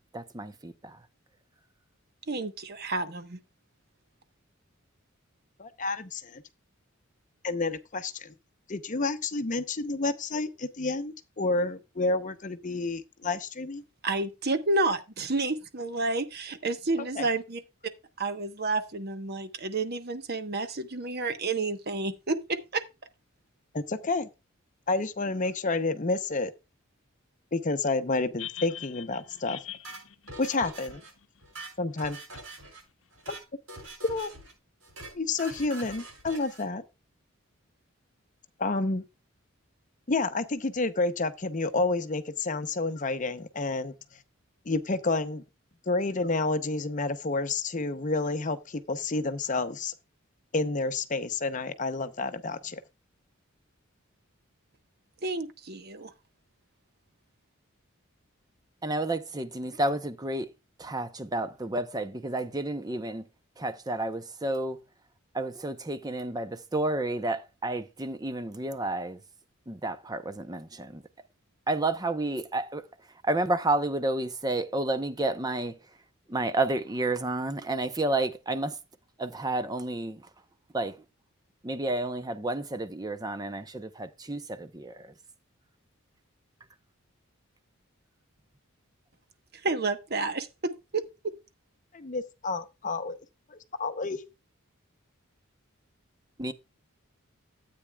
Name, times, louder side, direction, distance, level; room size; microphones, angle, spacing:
voice 1, 0.1-1.0 58.8-60.5 60.8-63.3 63.6-64.8 65.3-69.2 69.7-71.0 71.7-72.9 73.2-75.8 76.3-78.8 79.2-80.3 80.7-81.0 81.6-85.1 96.4-96.5, right 2 dB, 20° right, 0.7 m, -31 dB
voice 2, 2.3-3.4 14.0-17.6 18.2-22.8 55.2-56.1 89.6-91.0, right 3 dB, 50° right, 1.1 m, -30 dB
voice 3, 5.6-6.4 7.4-8.3 8.7-13.8 17.2-17.3 23.7-24.3 24.9-26.5 27.5-29.6 30.4-31.0 31.8-32.2 33.3-33.4 34.0-34.3 35.1-36.8 38.6-39.0 40.1-44.2 44.7-45.4 45.9-49.9 50.5-52.8 91.9-93.2 93.5-94.2, left 3 dB, 35° left, 0.7 m, -29 dB
sound 1, 28.4-31.4 32.3-32.4, left 11 dB, 70° left, 0.8 m, -42 dB
sound 2, 29.8-31.1 31.4-32.8 33.1-33.4 33.7-34.5 34.8-35.1 35.4-36.7, right 2 dB, 70° right, 5.6 m, -44 dB
13.0 x 8.6 x 2.3 m
head